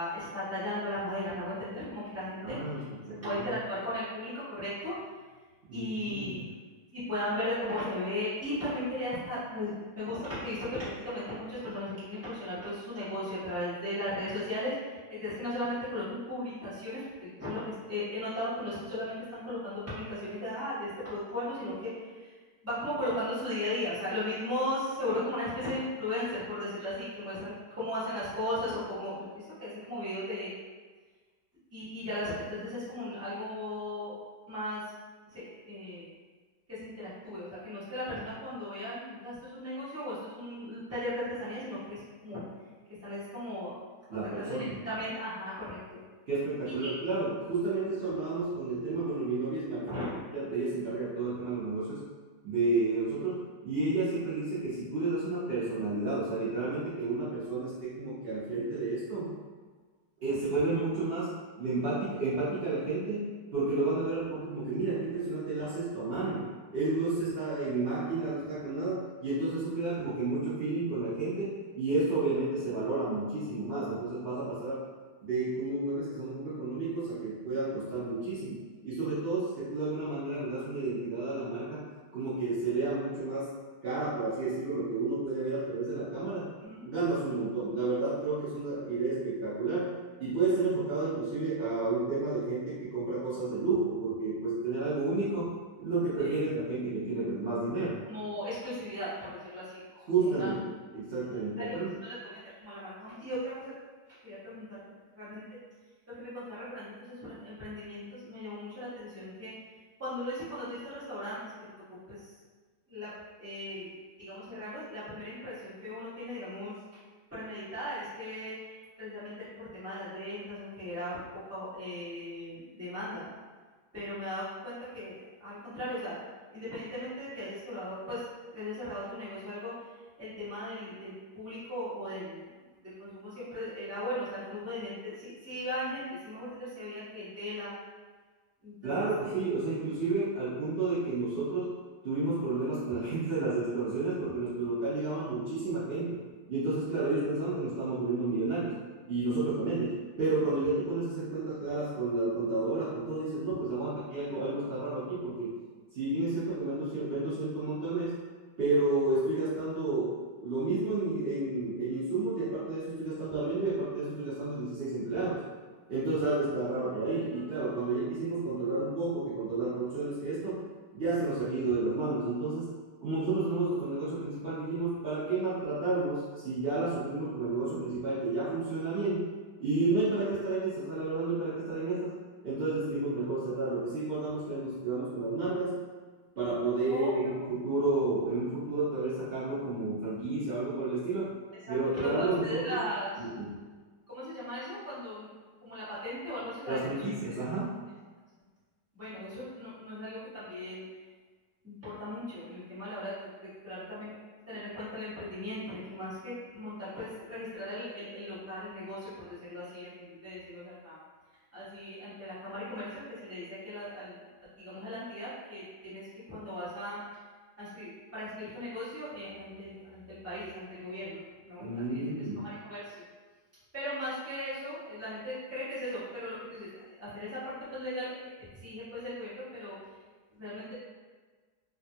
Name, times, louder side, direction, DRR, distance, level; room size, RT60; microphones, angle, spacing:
voice 1, 0.0-2.9 3.2-5.0 5.7-6.4 6.9-22.3 22.6-30.5 31.7-34.2 34.5-34.9 35.3-36.1 36.7-42.4 43.0-43.7 44.1-46.0 46.6-46.9 49.9-50.2 60.3-60.4 66.2-66.3 86.6-86.9 96.2-96.4 98.0-99.8 100.2-100.5 101.1-101.3 101.6-103.8 104.2-104.8 105.1-105.4 106.1-109.5 110.0-111.5 112.1-112.3 112.9-113.1 113.4-116.7 117.3-123.3 123.9-126.2 126.5-129.7 130.2-132.4 132.8-137.7 138.6-139.3 167.1-167.2 167.7-167.9 186.9-187.4 191.7-193.1 194.1-195.3 195.6-197.3 198.9-200.8 201.6-203.1 203.4-204.2 204.5-211.0 211.5-214.2 214.6-217.0 217.6-221.2 221.5-222.0 222.6-223.1 223.7-229.8 230.3-230.7, left 1 dB, 10° right, -12 dB, 0.9 m, -37 dB
voice 2, 2.4-3.4 5.7-6.4 44.1-44.8 46.3-50.0 50.3-52.1 52.4-59.3 60.2-66.4 66.7-74.8 75.2-83.5 83.8-86.5 86.8-95.5 95.8-98.0 100.1-100.7 100.9-101.9 138.8-141.7 142.0-146.2 146.5-148.8 149.1-155.5 155.9-158.2 158.6-165.4 165.9-170.6 170.9-172.7 173.0-179.2 179.6-182.2 182.4-185.8 186.4-191.3 191.7-192.8 193.2-193.6 196.7-197.8 221.6-222.5, right 3 dB, 80° right, -11 dB, 0.5 m, -31 dB
3.0 x 2.3 x 2.7 m, 1.4 s
omnidirectional pair, 2.1 m